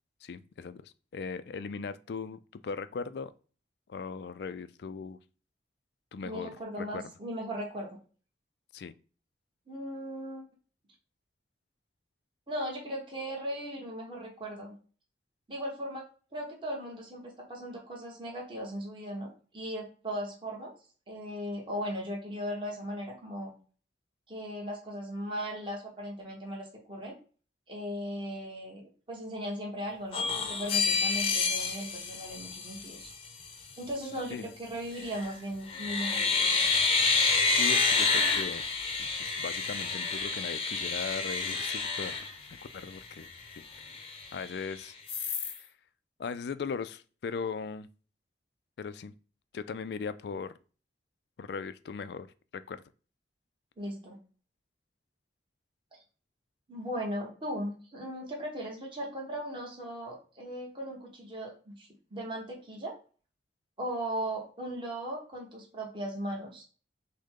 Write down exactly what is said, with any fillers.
Sí, esas dos. Eh, eliminar tu, tu peor recuerdo o revivir tu, tu Mi mejor recuerdo más, recuerdo. mi mejor recuerdo. Sí, Mm, no, yo creo que revivir mi mejor recuerdo. De igual forma, creo que todo el mundo siempre está pasando cosas negativas en su vida, ¿no? Y de todas formas, eh, o bueno, yo he querido verlo de esa manera, como que las cosas malas o aparentemente malas que ocurren, eh, pues enseñan siempre algo, ¿no? Y te permiten también crecer a nivel personal en muchos sentidos. Entonces, no, yo creo sí. que reviviría más bien mi mejor recuerdo. Sí, es que yo creo que pues, básicamente yo creo que nadie quisiera revivir su peor recuerdo porque sí, a veces, a veces es doloroso, pero, pero sí, yo también me iría por, por revivir tu mejor recuerdo. Listo. Bueno, tú, mm, ¿qué prefieres? ¿Luchar contra un oso eh, con un cuchillo de mantequilla o un lobo con tus propias manos?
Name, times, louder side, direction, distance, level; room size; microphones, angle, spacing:
voice 1, 0.2-0.8 1.1-3.3 3.9-5.2 6.1-6.5 6.8-7.0 8.7-8.9 34.3-34.5 37.5-38.6 39.0-42.2 42.7-43.3 44.3-44.9 45.4-45.7 46.2-47.9 48.8-49.1 49.5-50.5 51.4-52.3 52.5-52.8, left 5 dB, 65° left, 0.4 m, -38 dB
voice 2, 6.2-8.0 9.7-10.5 12.5-14.7 15.5-16.1 16.3-20.7 21.1-23.5 24.3-27.2 27.7-33.1 33.8-36.6 53.8-54.2 56.7-62.9 63.8-66.6, equal, 30° right, 1.1 m, -37 dB
sound 1, 30.1-33.1 35.0-35.3 35.7-43.0 43.4-43.5 43.8-44.7 45.1-45.6, left 4 dB, 30° left, 0.6 m, -29 dB
6.4 x 2.2 x 3.7 m
head